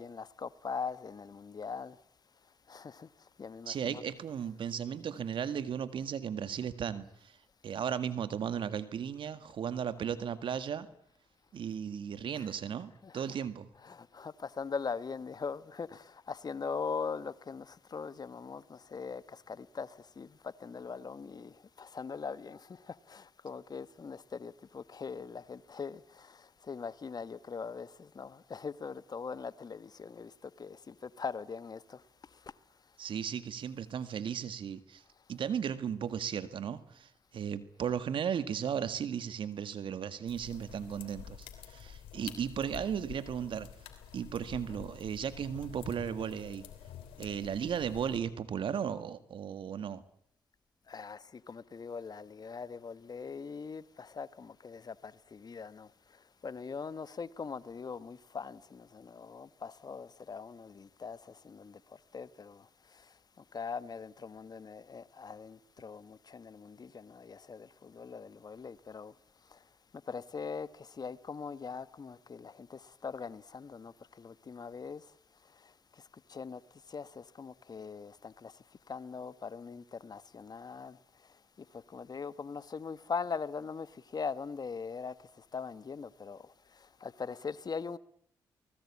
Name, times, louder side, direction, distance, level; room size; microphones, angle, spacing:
voice 1, 0.0-2.0 2.7-3.1 3.4-4.0 12.3-12.5 13.0-13.3 13.7-32.0 32.3-32.5 50.9-63.1 63.5-69.1 69.5-69.6 70.1-75.1 75.5-75.7 76.3-76.6 76.9-81.0 81.6-88.0, left 5 dB, 45° left, 1.3 m, -41 dB
voice 2, 3.6-7.4 7.6-10.9 11.5-13.7 33.0-35.0 35.3-43.7 44.1-46.6 47.2-50.0, right 8 dB, 70° right, 1.8 m, -36 dB
sound 1, 40.3-48.2, left 9 dB, 85° left, 2.9 m, -49 dB
24.0 x 19.5 x 8.6 m
supercardioid pair, 50°, 9 cm